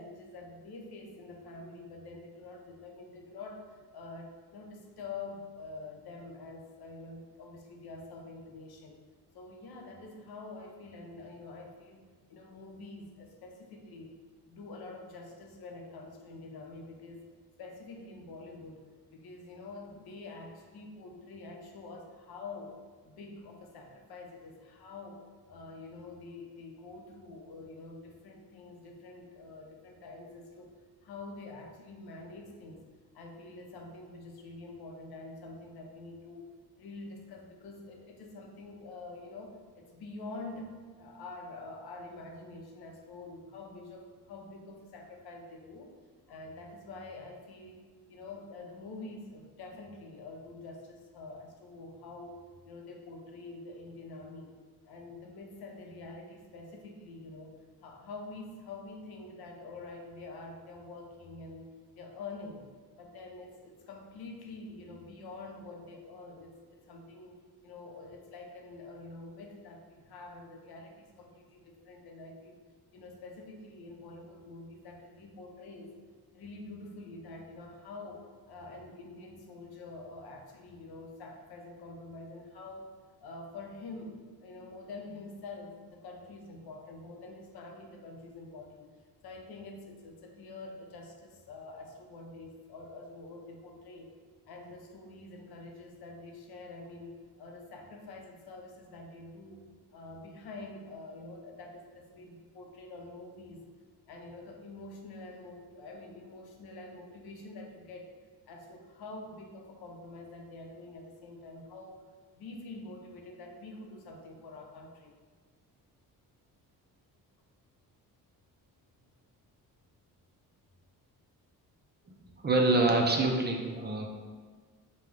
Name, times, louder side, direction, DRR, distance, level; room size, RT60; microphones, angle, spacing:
voice 1, 0.0-3.6 3.9-9.0 9.3-12.0 12.3-14.2 14.5-17.3 17.6-18.8 19.1-22.8 23.0-25.2 25.5-30.7 31.0-32.8 33.1-40.7 41.0-45.9 46.3-54.5 54.9-57.5 57.8-61.7 62.0-62.7 62.9-72.6 72.9-75.9 76.3-82.9 83.2-88.9 89.2-94.1 94.5-99.7 99.9-103.7 104.1-108.1 108.5-112.0 112.3-115.1, left 3 dB, 80° left, 2 dB, 0.8 m, -46 dB
voice 2, 122.4-124.1, right 2 dB, 25° right, 1 dB, 0.5 m, -25 dB
5.2 x 2.3 x 3.3 m, 1.5 s
cardioid pair, 90°, 38 cm